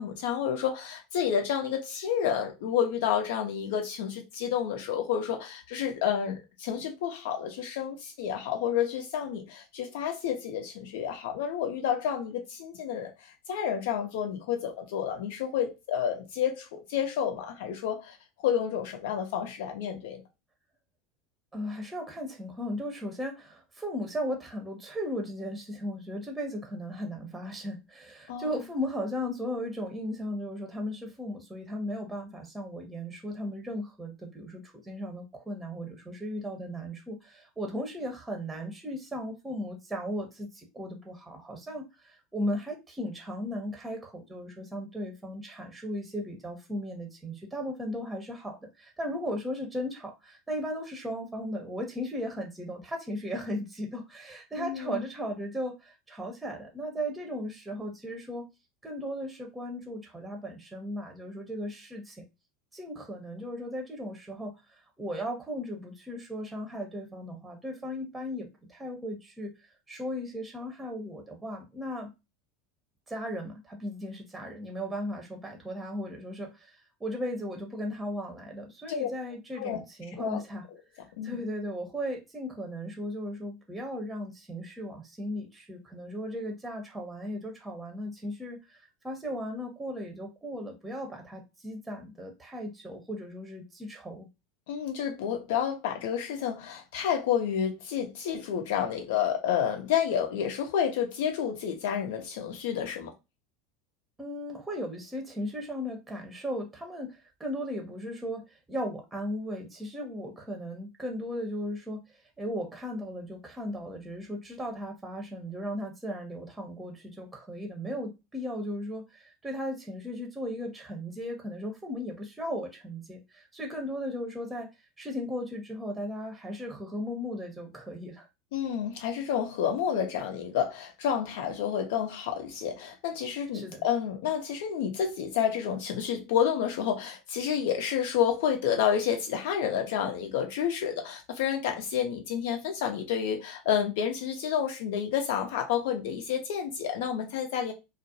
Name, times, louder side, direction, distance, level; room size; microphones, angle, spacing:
voice 1, 0.0-13.1 13.5-18.2 18.4-20.2 28.3-28.5 54.6-55.0 78.9-79.1 79.6-79.8 80.2-80.4 81.2-81.4 94.7-103.1 128.5-147.7, left 8 dB, 65° left, 0.7 m, -30 dB
voice 2, 21.5-58.5 58.8-62.2 62.7-69.5 69.9-72.1 73.1-80.6 80.9-94.3 104.2-124.7 125.0-128.3 133.5-133.8, equal, 10° right, 0.7 m, -36 dB
2.4 x 2.0 x 2.6 m
hypercardioid pair, 80°, 0 cm